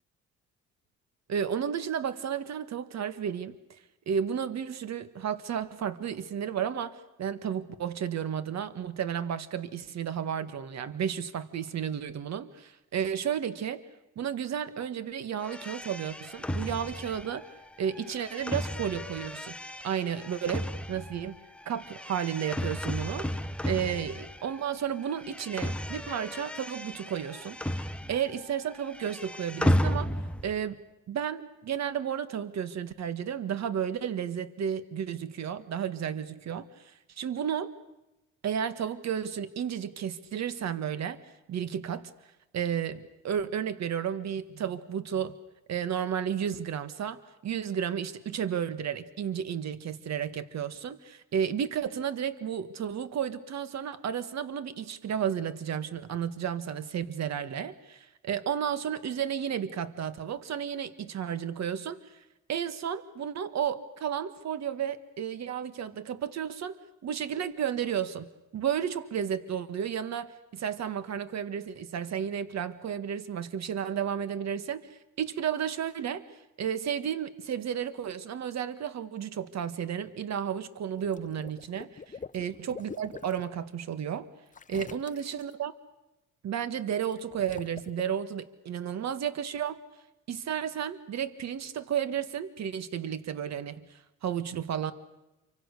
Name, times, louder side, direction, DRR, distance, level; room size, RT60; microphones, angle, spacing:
voice 1, 1.3-3.8 4.1-13.8 14.1-17.5 17.8-19.6 19.8-21.4 21.6-23.3 23.6-30.1 30.4-30.8 31.1-37.7 38.4-41.2 41.5-42.1 42.5-45.3 45.7-62.1 62.5-76.2 76.6-84.3 84.7-85.7 86.4-89.8 90.3-94.9, right 8 dB, 60° right, 13 dB, 1.7 m, -32 dB
sound 1, 15.4-24.7 25.0-28.4 28.7-30.6, equal, 5° left, 1.0 m, -34 dB
Water / Liquid, 81.0-83.4 84.5-85.5 87.0-88.0, left 5 dB, 25° left, 1.0 m, -45 dB
28.0 x 25.0 x 6.7 m, 0.95 s
cardioid pair, 90°, 30 cm